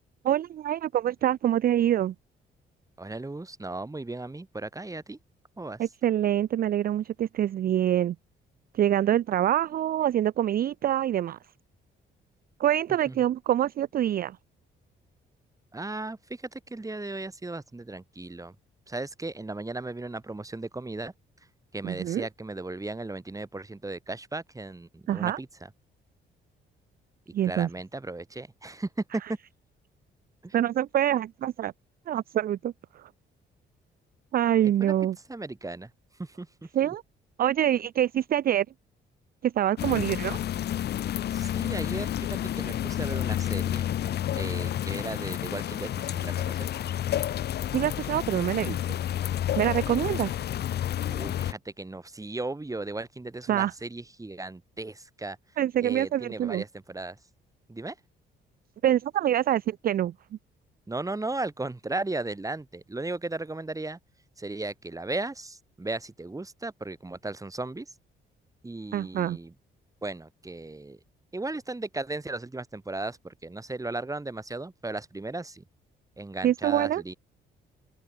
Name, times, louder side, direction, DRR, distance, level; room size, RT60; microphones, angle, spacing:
voice 1, 0.2-2.1 5.8-8.2 8.7-11.4 12.6-14.4 21.8-22.3 25.1-25.4 27.3-27.7 30.5-31.7 32.1-32.7 34.3-35.2 36.7-37.0 37.4-38.7 39.4-40.4 47.7-49.0 49.6-50.3 53.5-53.7 55.6-56.6 58.8-60.1 68.9-69.4 76.4-77.0, right 11 dB, 50° right, 0.4 m, -25 dB
voice 2, 3.0-5.2 5.6-5.8 13.1-13.2 15.7-18.5 18.9-21.1 21.7-25.5 27.4-29.2 30.4-30.6 34.8-34.9 35.3-35.9 36.2-36.5 36.9-37.0 41.3-43.9 44.3-46.7 51.0-55.4 55.8-57.2 57.7-58.0 60.9-64.0 64.4-67.9 68.6-69.5 70.0-71.0 71.3-75.6 76.2-77.1, right 2 dB, 15° right, 5.9 m, -36 dB
sound 1, 39.8-51.5, left 11 dB, 55° left, 0.6 m, -30 dB
open air
cardioid pair, 90°, 20 cm